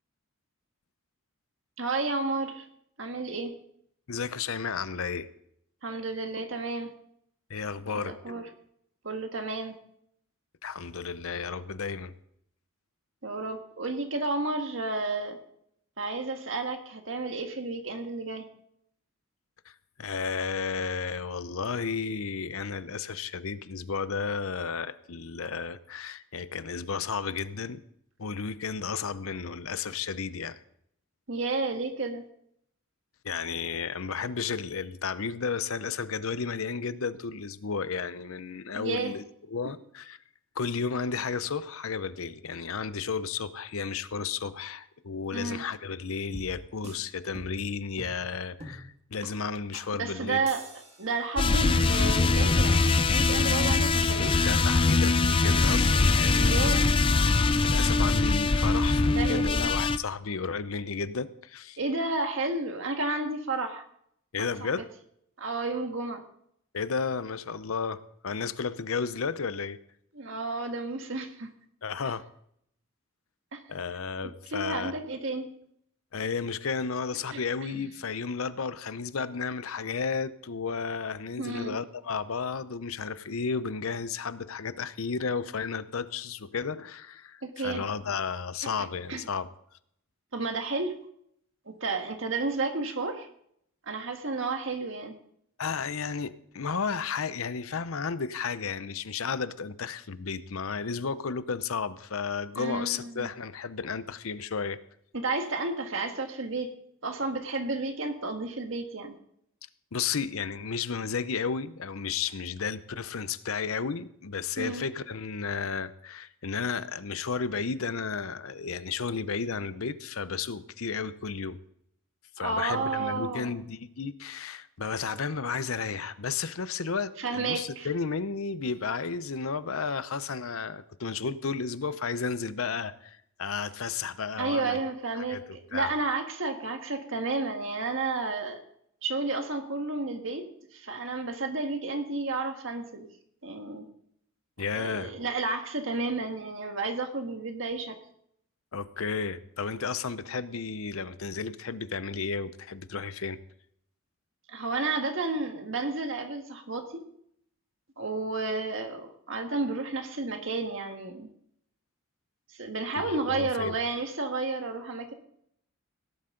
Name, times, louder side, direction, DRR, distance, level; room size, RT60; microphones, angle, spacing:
voice 1, 1.8-2.6 3.0-3.5 5.8-6.9 7.9-8.5 9.0-9.7 13.2-15.4 16.0-18.4 31.3-32.2 38.7-39.1 45.3-45.6 49.9-50.6 51.0-54.5 56.4-56.9 59.1-59.7 61.8-63.8 64.4-64.8 65.4-66.2 70.1-71.5 73.5-73.6 74.2-75.5 77.3-77.9 81.4-81.8 87.4-87.8 89.1-89.2 90.3-90.9 91.7-93.3 93.9-95.1 102.5-103.3 105.1-106.7 107.0-109.2 114.6-114.8 122.4-123.5 127.2-127.9 134.4-138.6 139.0-140.4 140.7-143.1 143.4-143.9 144.7-148.0 154.5-157.0 158.0-161.3 162.5-165.1, right 3 dB, 60° right, 5 dB, 1.7 m, -31 dB
voice 2, 4.1-5.3 7.5-8.2 10.6-12.1 19.7-19.8 20.0-27.8 28.2-30.6 33.2-40.2 40.6-50.4 54.3-56.9 57.6-61.8 64.3-64.9 66.7-69.8 71.8-72.2 73.7-74.9 76.1-89.5 95.6-104.8 109.9-121.6 122.4-134.8 135.3-135.4 135.7-135.9 144.6-145.1 148.7-153.4 163.0-163.8, left 5 dB, 75° left, 14 dB, 0.7 m, -33 dB
sound 1, 46.3-47.0 47.3-47.7 48.0-48.2 48.6-48.9 49.2-49.3 49.7-49.9 50.5-51.1 51.7-52.4 52.9-53.2 53.7-53.8, right 1 dB, 30° right, 2.1 m, -44 dB
sound 2, 51.4-60.0, left 3 dB, 25° left, 0.4 m, -23 dB
17.0 x 11.5 x 3.8 m, 0.70 s
head